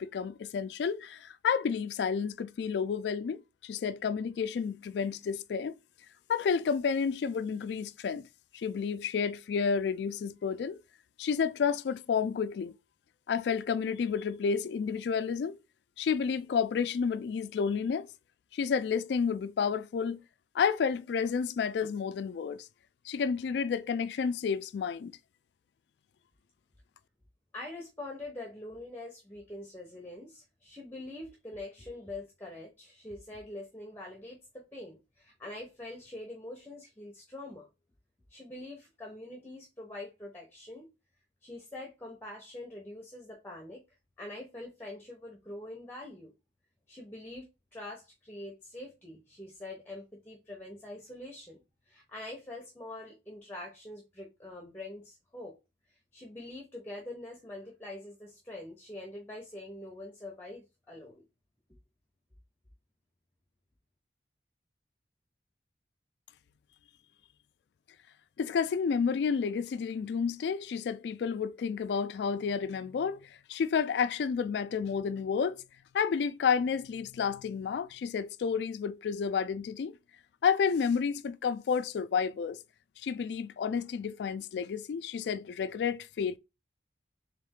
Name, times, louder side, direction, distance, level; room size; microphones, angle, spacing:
voice 1, 0.0-5.8 6.3-8.3 8.5-10.8 11.2-12.7 13.3-15.6 16.0-18.1 18.5-20.2 20.5-22.7 23.1-25.2 68.4-75.6 75.9-80.0 80.4-82.6 83.0-86.4, left 6 dB, 70° left, 0.3 m, -30 dB
voice 2, 27.5-37.7 38.3-40.9 41.4-43.8 44.2-46.3 46.9-51.6 51.9-55.6 55.9-61.2, left 1 dB, 10° left, 0.8 m, -44 dB
3.5 x 3.3 x 3.6 m
head